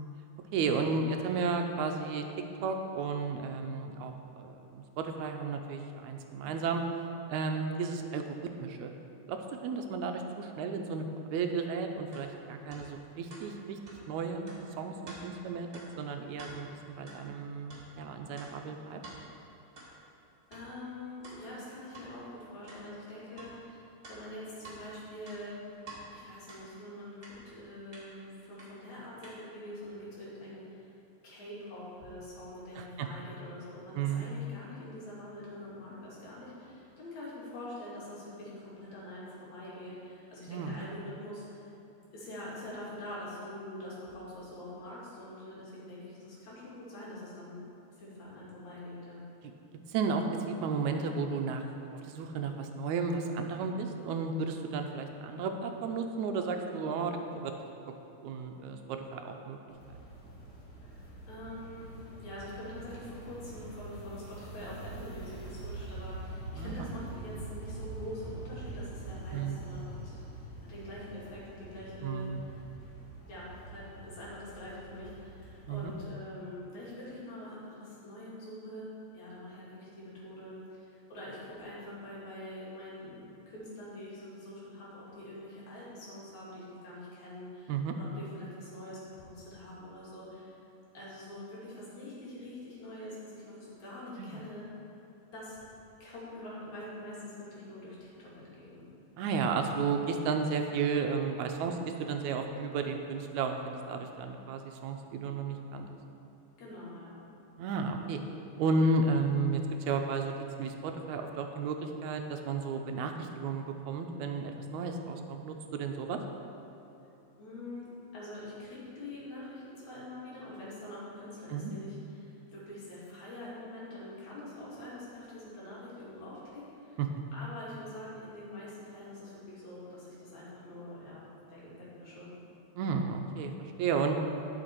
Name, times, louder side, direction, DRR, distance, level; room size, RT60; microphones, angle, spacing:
voice 1, 0.5-2.3 2.6-6.8 7.3-8.9 9.3-13.8 14.1-15.7 16.0-16.7 17.0-19.0 32.8-33.1 33.9-34.3 40.5-40.8 49.9-51.6 52.1-57.5 58.2-59.6 66.6-66.9 69.3-69.6 72.0-72.5 75.7-75.9 87.7-88.0 94.2-94.4 99.2-105.9 107.6-108.2 108.6-116.2 121.5-121.7 127.0-127.1 132.8-134.2, right 4 dB, 85° right, 5 dB, 2.0 m, -33 dB
sound 1, 12.1-12.3 12.7-12.9 13.3-13.4 13.9-14.0 14.5-14.6 15.1-15.2 15.7-15.9 16.3-16.5 17.1-17.2 17.6-17.9 18.4-18.5 19.0-19.2 19.8-19.9 20.5-20.6 21.2-21.4 21.9-22.1 22.7-22.8 23.4-23.5 24.0-24.8 25.2-26.0 26.5-26.6 27.2-27.3 27.9-28.0 28.6-28.7 29.2-29.4, right 3 dB, 35° right, 2.3 m, -49 dB
voice 2, 20.5-25.6 26.1-30.9 31.2-41.6 42.1-47.6 47.9-49.2 60.8-70.2 70.7-72.5 73.3-90.6 90.9-94.7 95.3-95.6 96.0-98.9 106.6-107.1 117.4-127.0 127.3-132.3, left 1 dB, 75° left, -7 dB, 3.7 m, -45 dB
sound 2, 59.7-76.0, right 2 dB, 40° left, 2.2 m, -45 dB
11.5 x 6.6 x 4.5 m, 3.0 s
omnidirectional pair, 3.3 m